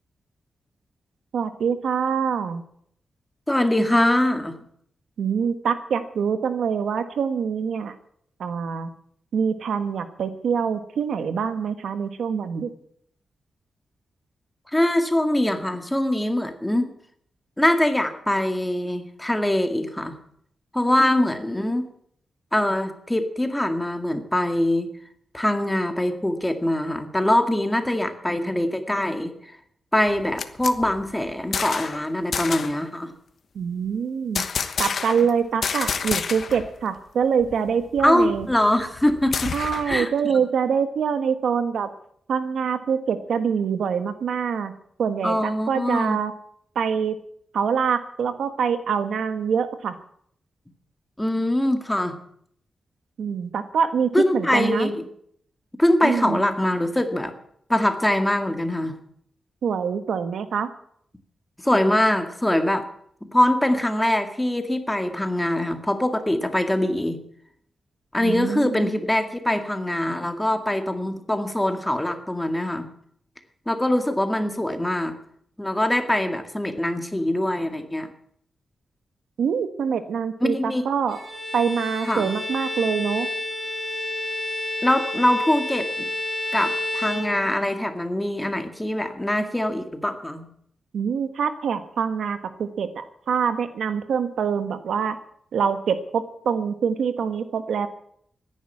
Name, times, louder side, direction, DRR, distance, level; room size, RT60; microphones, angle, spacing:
voice 1, 1.3-2.6 5.2-7.9 8.4-8.9 9.3-12.7 33.5-34.4 34.8-38.5 39.5-41.9 42.3-44.7 45.0-46.3 46.7-47.1 47.5-50.0 53.2-54.9 56.0-56.5 59.6-60.7 68.2-68.9 79.4-81.2 81.5-83.3 90.9-95.2 95.5-97.9, right 6 dB, 85° right, 10 dB, 1.4 m, -25 dB
voice 2, 3.5-4.6 14.7-16.9 17.6-20.2 20.7-21.9 22.5-24.9 25.3-29.5 29.9-33.1 38.0-39.5 39.8-40.1 45.2-46.2 51.2-52.2 54.1-55.1 55.8-57.3 57.7-59.0 61.6-62.9 63.2-67.2 68.1-72.9 73.7-75.2 75.6-78.1 80.4-80.8 82.0-82.3 84.8-86.1 86.5-90.5, left 1 dB, 10° left, 6 dB, 2.0 m, -23 dB
sound 1, 30.1-32.0 32.3-32.8 34.3-35.3 35.6-36.7 37.0-37.1 37.4-40.0, left 6 dB, 60° left, 1.1 m, -29 dB
Bowed string instrument, 81.1-87.9, left 1 dB, 30° right, 6.0 m, -30 dB
14.5 x 10.5 x 8.5 m, 0.66 s
wide cardioid pair, 120°, 0 cm